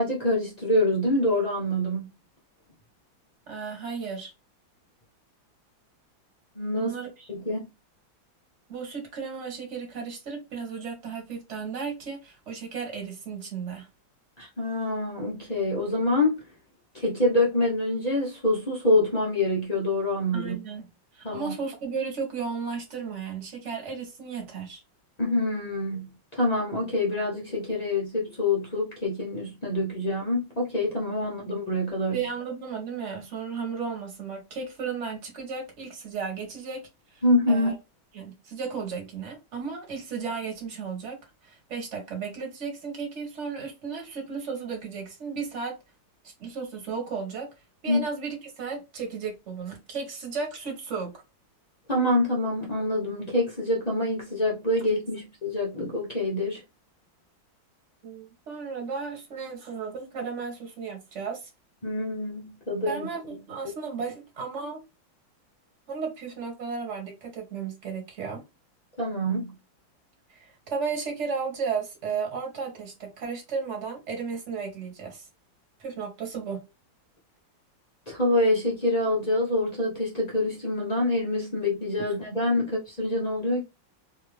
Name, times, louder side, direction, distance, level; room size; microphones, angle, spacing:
voice 1, 0.0-2.1 6.6-6.9 7.3-7.7 14.4-16.4 16.9-20.6 21.2-21.5 25.2-32.2 37.2-37.7 47.9-48.0 51.9-56.6 61.8-63.1 69.0-69.6 78.1-83.6, left 1 dB, 60° left, 0.4 m, -26 dB
voice 2, 3.5-4.3 6.7-7.3 8.7-13.9 20.3-20.9 21.1-24.8 32.1-37.7 38.1-45.8 46.2-47.5 47.8-51.2 58.0-61.5 62.9-64.8 65.9-68.5 70.3-75.2 75.8-76.6 82.6-82.7, right 5 dB, 40° right, 1.3 m, -34 dB
3.1 x 2.8 x 3.1 m
omnidirectional pair, 2.2 m